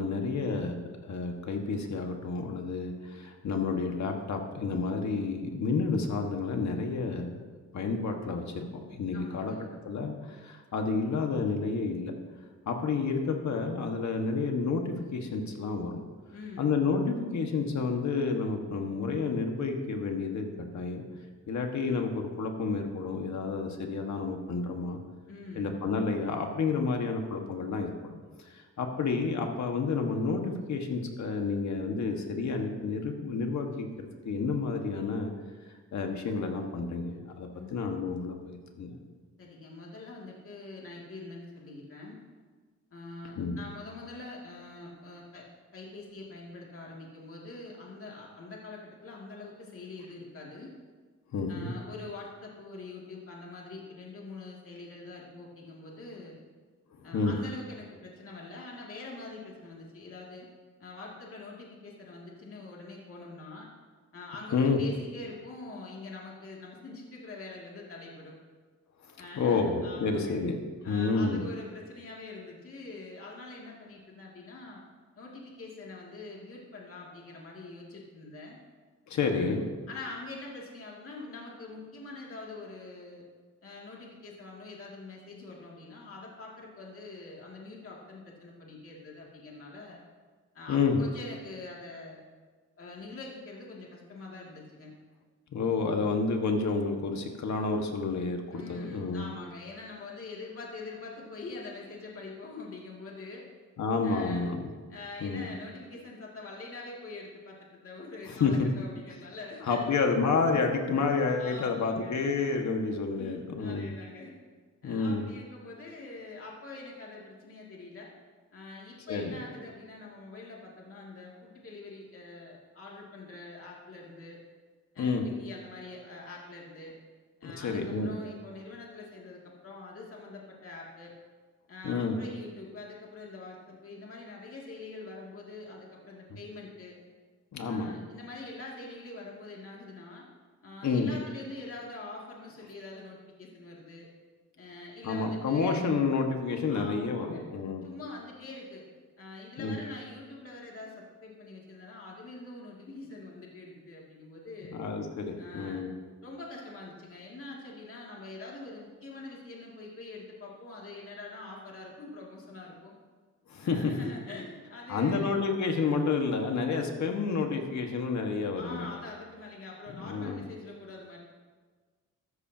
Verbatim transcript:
நிறைய அ கைபேசி ஆகட்டும் அல்லது நம்மளுடைய லேப்டாப் இந்த மாதிரி மின்னணு சாதனங்கள நெறைய பயன்பாட்டுல வச்சிருக்கோம். இன்னைக்கு ஆமா. காலகட்டத்தில அது இல்லாத நிலையே இல்ல. அப்படி இருக்கப்ப அதில நெறைய நோட்டிஃபிகேஷன்ஸ்லாம் வரும். ம். அந்த நோட்டிஃபிகேஷன்ஸ வந்து நம்ம முறையா நிர்வகிக்க வேண்டியது கட்டாயம். இல்லாட்டி நமக்கு ஒரு குழப்பம் ஏற்படும். ஏதாவது அது சரியா தான் நம்ம பண்றோமா? இல்ல ம். பண்ணலையா? அப்படிங்கிற மாரியான குழப்பங்கள்லாம் ஏற்படும். அப்படி அப்ப வந்து நம்ம நோட்டிஃபிகேஷன்ஸ்க நீங்க வந்து சரியா நிர் நிர்வகிக்கிறதுக்கு என்ன மாதிரியான அ விஷயங்களெல்லாம் பண்றீங்க? அத பத்தின அனுபவங்கள பகிர்ந்துக்கங்க. சரிங்க. முதல்ல வந்துட்டு நான் எப்படி இருந்தேன்னு சொல்லிர்றேன். ஆ ம். நான் மொத மொதல்ல அ அ க கைபேசிய பயன்படுத்த ஆரம்பிக்கும்போது, அந்த அ அந்த காலகட்டத்தில அந்த அளவுக்கு செயலி எதுவும் இருக்காது. ஆ ம்ஹ்ம். ஒரு WhatsApp, ஒரு YouTube அந்த மாதிரி ரெண்டு, மூணு செயலிகள் தான் இருக்கும் அப்படிங்கும்போது, அ அந்த ம். அளவுக்கு எனக்கு பிரச்சனை வரல. ஆனா வேற மாதிரி பிரச்சனை வந்துச்சு. ஏதாவது அ WhatsAppல நோட்டிஃபிகேஷன் வந்துச்சுன்னு உடனே போனோம்னா, அ அங்க போய் ம். பேசிட்டே இருப்போம். இங்க நமக்கு நம்ம செஞ்சுட்டு இருக்கிற வேலை வந்து தடைப்படும். அ ஓ! சரி, ஆமாங்க. சரி. அ அது ம். ஒரு பிரச்சனையாவே இருந்துச்சு. அதனால என்ன பண்ணிட்டு இருந்தேன் அப்படின்னா, நோட்டிஃபிகேஷன வந்து மியூட் பண்ணலாம் அப்படிங்கிற மாரி யோசிச்சுட்டு இருந்தேன். அ சரி. ஆனா அங்க என்ன பிரச்சனை ஆகும்னா, நமக்கு முக்கியமான ஏதாவது ஒரு அ நோட்டிஃபிகேஷன் வரணும், ஏதாவது மெசேஜ் வரணும் அப்படின்னா, அத பார்க்கறக்கு வந்து அந்த மியூட் ஆப்ஷன் பிரச்சனை பண்ணிட்டே இருந்தது அப்படிங்கிறனால, அ அப்ப ம். கொஞ்சம் எனக்கு அத அ நிர்வகிக்கிறது கொஞ்சம் கஷ்டமா தான் இருந்துச்சுங்க. ஓ! அது வந்து கொஞ்சம் உங்களுக்கு ஒரு சிக்கலான ஒரு சூழ்நிலைய ஏற்படுத்தது. ம். ம். ஆமாங்க. ஏன்னா நம்ம வந்து எதிர்பார்த்து, எதிர்பார்த்து போய் அந்த மெசேஜ படிப்போம் அப்படிங்கும்போது, அ ஆமா, ஆமா. அ என்ன ம். நோட்டிஃபிகேஷன் சத்தம் வரலைனாவே போய் எடுத்து பார்த்துட்டு இருந்த ஒரு காலகட்டம் அப்படிங்கிறனால அப்படியே அது மாரி அடிக்ட் மாரி ஆயிட்டு அத ஆமாங்க. பார்த்துட்டே இருக்க வேண்டிய சூழ்நிலையா இருக்கும். ம். அதேதாங்க. அ அப்படி ம். இருக்கும்போது, அப்ப எனக்கு அது பிரச்சனையா தெரியல. அ இப்ப சரி. என்ன ஆகுது அப்படின்னா, நம்ம மொபைல்ல பார்த்தோம்னா, அந்த ஃபுட் டெலிவரி அ ஆர்டர் பண்ற ஆப்ல இருந்து, அ ம். Swiggy அந்த மாரி அ ஆப்ல இருந்து, அ சரி. ம். அதுக்கப்புறம் இப்போ நிறுவனத்தில சேர்ந்ததுக்கப்புறம் அது சம்மந்தப்பட்ட ஆப்பு, அ ம். அப்புறம் YouTube, அதுக்கப்புறம் இந்த WhatsApp இந்த மாரி நெறைய செயலிகள் வரும்போது, அதுக்கப்புறம் இந்த பேமெண்ட்டு அ ஆமா. இந்த மாரி எல்லா செயலிகளையும் வரும்போது என்ன ஆகுதுன்னா, அ ம். எல்லாத்துலேருந்தும் ஏதாவது ஆஃபர்ன்னு சொல்லி ஏதாவது நோட்டிஃபிகேஷன் வருது. அ இல்ல ஆமா. வந்துட்டு ப்ரமோஷன் நோட்டிஃபிகேஷன் நெறைய ஆமாங்க. வரும். ம். சும்மா வந்துட்டே இருக்கு. அ இதுல வேற ம். நான் YouTubeல வேற ஏதாவது சப்ஸ்கிரைப் பண்ணி வச்சிருந்தேன்னா, அதுலேருந்தும் நோட்டிஃபிகேஷன் வந்துட்டே இருக்குது அப்படிங்கும்போது, அது சரி. அ ம். ரொம்ப கஷ்டமா இருந்துச்சுங்க. என்ன ஆச்சு அப்படின்னா, நம்ம ஏதாவது ஒரு முக்கியமான விஷயம்னு போய் போய் எடுத்து பார்ப்போம். அது என்னடான்னா ஆஃபரா இருக்கும், ப்ரமோஷனா இருக்கும். அ அது அந்த நோட்டிஃபிகேஷன் மட்டும் இல்ல. நெறைய ஸ்பெம் நோட்டிஃபிகேஷனும் நெறைய ஆ வருங்க. அது அதுக்கு மேலேங்க. அப்புறம் நார்மல் ம். மெசேஜ்ல கூட அது மாரி.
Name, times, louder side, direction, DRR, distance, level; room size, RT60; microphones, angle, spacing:
voice 1, 0.0-7.4 7.7-9.5 9.8-12.1 12.7-16.0 16.6-21.0 21.5-25.0 25.5-28.2 28.5-35.3 35.9-38.9 43.4-43.6 51.3-51.7 57.1-57.3 64.5-64.8 69.4-71.4 79.1-79.6 90.7-91.0 95.5-99.3 103.8-104.7 105.2-105.5 108.4-108.5 109.6-113.9 114.8-115.2 119.1-119.2 125.0-125.2 127.4-128.1 131.8-132.2 137.5-137.9 140.8-141.1 145.0-147.8 149.6-149.8 154.7-155.9 163.5-163.9 164.9-168.9 169.9-170.4, left 4 dB, 70° left, 3 dB, 1.7 m, -30 dB
voice 2, 9.1-9.6 16.3-16.7 25.3-25.7 37.5-37.8 39.4-42.2 42.9-45.5 45.7-50.7 51.5-56.4 57.0-60.5 60.8-63.7 64.1-68.4 69.2-70.4 70.8-74.8 75.2-78.6 79.1-79.5 79.9-83.2 83.6-90.0 90.5-92.2 92.8-94.9 98.5-103.5 104.0-104.5 104.9-110.2 111.4-112.2 113.1-114.3 114.8-118.1 118.5-124.4 124.9-127.0 127.4-131.1 131.7-137.0 137.6-140.3 140.6-144.1 144.6-145.9 146.7-147.4 147.8-148.8 149.2-154.8 155.4-155.8 156.2-163.0 163.6-165.3 168.5-171.2, left 3 dB, 50° left, -3 dB, 2.5 m, -44 dB
13.5 x 13.5 x 2.9 m, 1.4 s
cardioid pair, 105°, 30 cm